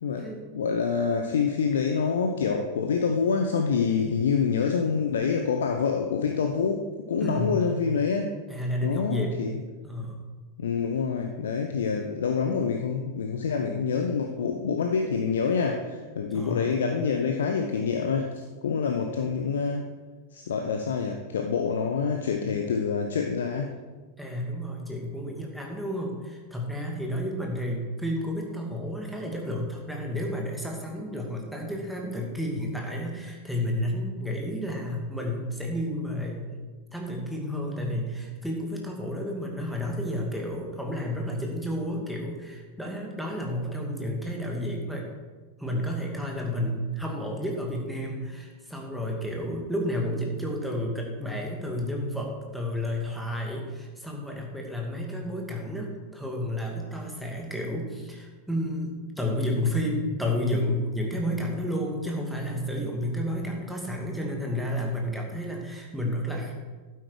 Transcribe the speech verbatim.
Gọi gọi là, phim phim đấy nó, kiểu, của Victor Vũ á, xong thì hình như mình nhớ trong đấy là có bà vợ của Victor Vũ cũng đóng luôn trong phim đấy ấy. À, là Đinh Ngọc Đó, Diệp. thì Ờ. ừm, đúng rồi, đấy, thì, ờ, lâu lắm rồi mình không mình không xem, mình không nhớ, nhưng mà bộ bộ Mắt Biếc thì mình nhớ nha, bởi vì bộ Ờ. đấy gắn liền với khá nhiều kỷ niệm ấy, cũng là một trong những, a, gọi là sao nhỉ? Kiểu, bộ nó chuyển thể từ, ờ, truyện ra ấy. À, đúng rồi, chuyện của Nguyễn Nhật Ánh, đúng hông? Thật ra thì đối với mình thì phim của Victor Vũ á khá là chất lượng. Thật ra là nếu mà để so sánh Lật Mặt tám Chấm Thám Tử Kiên hiện tại á, thì mình đánh nghĩ là mình sẽ nghiêng về Thám Tử Kiên hơn. Tại vì phim của Victor Vũ đối với mình á, hồi đó tới giờ, kiểu, ổng làm rất là chỉnh chu á, kiểu, đó đó là một trong những cái đạo diễn mà mình có thể coi là mình hâm mộ nhất ở Việt Nam. Xong rồi, kiểu, lúc nào cũng chỉnh chu từ kịch bản, từ nhân vật, từ lời thoại, xong rồi đặc biệt là mấy cái bối cảnh á, thường là Victor sẽ, kiểu, ừm, tự dựng phim, tự dựng những cái bối cảnh đó luôn, chứ hông phải là sử dụng những cái bối cảnh có sẵn. Cho nên thành ra là mình cảm thấy là mình rất là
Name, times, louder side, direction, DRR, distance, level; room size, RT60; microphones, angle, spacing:
voice 1, 0.5-8.3 8.8-9.5 10.6-19.8 20.3-23.7, left 5 dB, 65° left, 4 dB, 0.9 m, -26 dB
voice 2, 7.2-7.7 8.5-9.3 9.8-10.2 16.3-16.7 24.2-36.6 36.9-45.1 45.6-66.5, equal, ahead, -1 dB, 2.4 m, -31 dB
11.5 x 9.4 x 4.8 m, 1.4 s
figure-of-eight pair, 90°, 0 cm